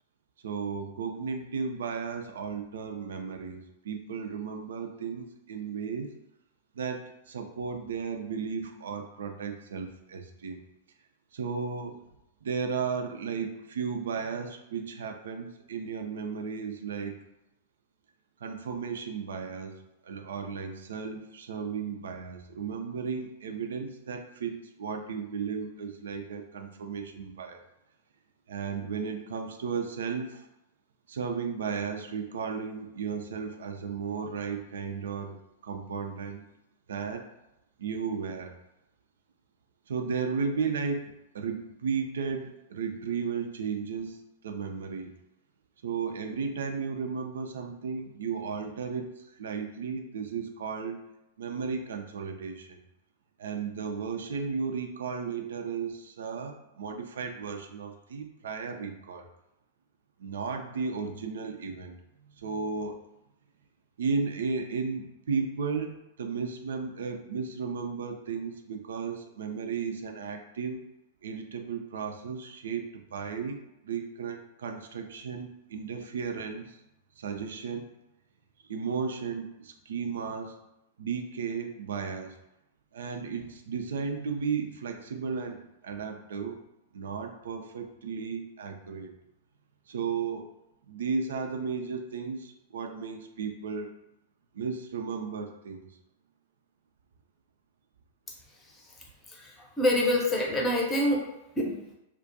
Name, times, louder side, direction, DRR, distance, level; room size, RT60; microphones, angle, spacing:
voice 1, 0.4-6.1 6.8-10.6 11.3-12.0 12.4-17.2 18.4-19.8 20.0-27.6 28.5-30.5 31.1-36.4 36.9-37.3 37.8-38.5 39.9-45.1 45.8-51.1 51.4-52.8 53.4-59.3 60.2-62.0 62.4-63.0 64.0-70.8 71.2-73.6 73.8-76.8 77.2-77.9 78.7-80.6 81.0-82.3 82.9-86.6 86.9-89.1 89.9-90.5 90.9-93.9 94.5-95.9, right 5 dB, 70° right, 5 dB, 0.3 m, -34 dB
voice 2, 99.3-101.2 101.6-101.7, left 1 dB, 15° left, -2 dB, 0.6 m, -26 dB
2.3 x 2.1 x 2.6 m, 0.89 s
figure-of-eight pair, 100°, 0 cm